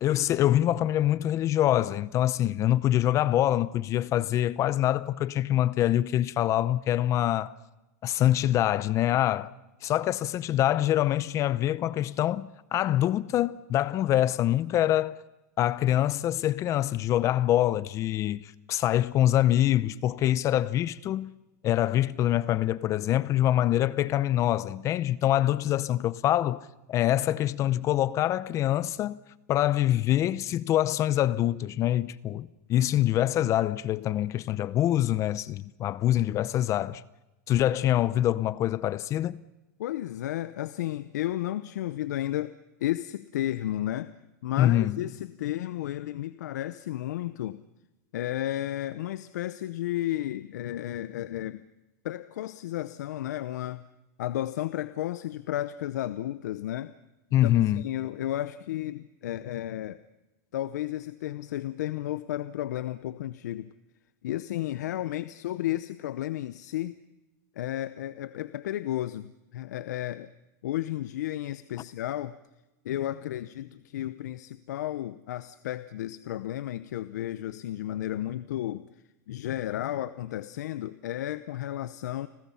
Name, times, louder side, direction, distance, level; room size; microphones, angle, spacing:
voice 1, 0.0-7.5 8.0-9.5 9.8-15.2 15.6-21.3 21.6-29.2 29.5-37.0 37.5-39.4 44.6-45.0 57.3-57.8, left 13 dB, 35° left, 0.7 m, -25 dB
voice 2, 39.8-44.1 44.4-47.6 48.1-51.6 52.0-53.8 54.2-56.9 57.4-57.5 57.8-60.0 60.5-63.7 64.2-67.0 67.6-70.3 70.6-72.4 72.8-78.9 79.3-82.3, left 13 dB, 80° left, 0.8 m, -33 dB
30.0 x 21.0 x 5.7 m
supercardioid pair, 130°, 9 cm